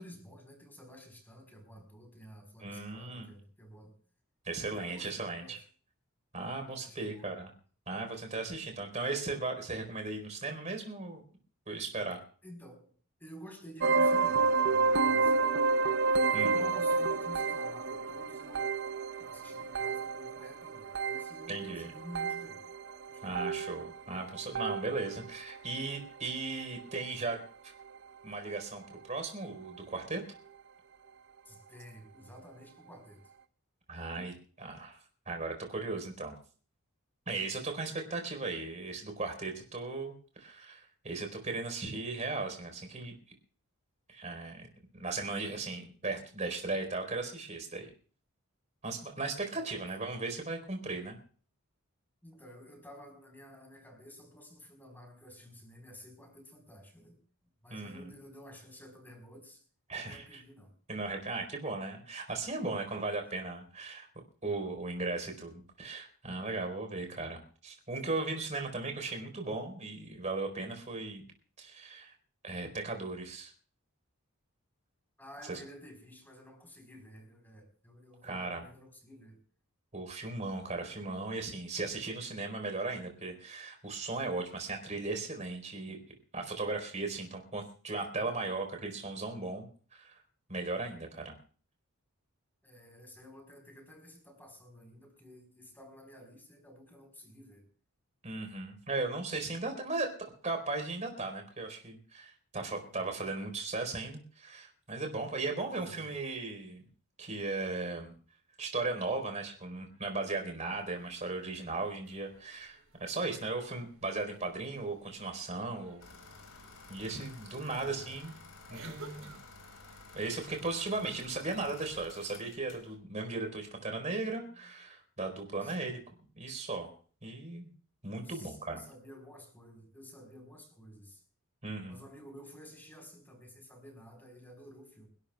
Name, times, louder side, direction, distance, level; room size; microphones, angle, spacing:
voice 1, 0.0-4.0 4.5-5.6 6.7-7.3 12.4-12.9 13.2-15.5 16.1-18.8 19.2-22.7 23.1-23.4 31.4-33.3 49.5-50.0 52.2-57.2 57.6-59.6 59.9-60.8 62.9-63.1 75.2-79.4 85.8-86.0 92.6-97.7 102.8-103.3 105.6-106.1 117.6-118.1 124.5-124.7 125.6-126.0 128.1-131.2 131.9-135.1, equal, 10° left, 4.5 m, -52 dB
voice 2, 2.6-3.3 4.4-5.6 6.3-7.5 7.9-11.2 11.7-12.2 16.3-16.5 21.5-21.9 23.2-27.7 28.2-30.2 33.9-35.0 35.3-36.4 37.3-43.1 44.1-44.7 44.9-47.9 48.8-51.2 57.7-58.1 59.9-60.4 60.9-64.1 64.4-71.2 71.6-72.1 72.4-73.5 75.5-75.6 78.2-78.6 79.9-86.0 86.3-90.2 90.5-91.4 98.2-100.1 100.4-106.8 107.2-108.1 108.6-116.1 116.9-118.3 118.7-119.4 120.1-126.0 126.3-126.9 127.2-127.7 128.0-128.8 131.6-132.0, right 3 dB, 35° right, 4.5 m, -37 dB
sound 1, 13.8-25.3 25.5-26.0 26.6-26.8 27.1-27.2 27.8-27.9, right 4 dB, 50° right, 0.9 m, -30 dB
sound 2, 110.7-123.0, right 3 dB, 80° right, 5.5 m, -57 dB
sound 3, 116.0-122.9, left 3 dB, 75° left, 4.6 m, -53 dB
29.5 x 12.5 x 2.4 m
head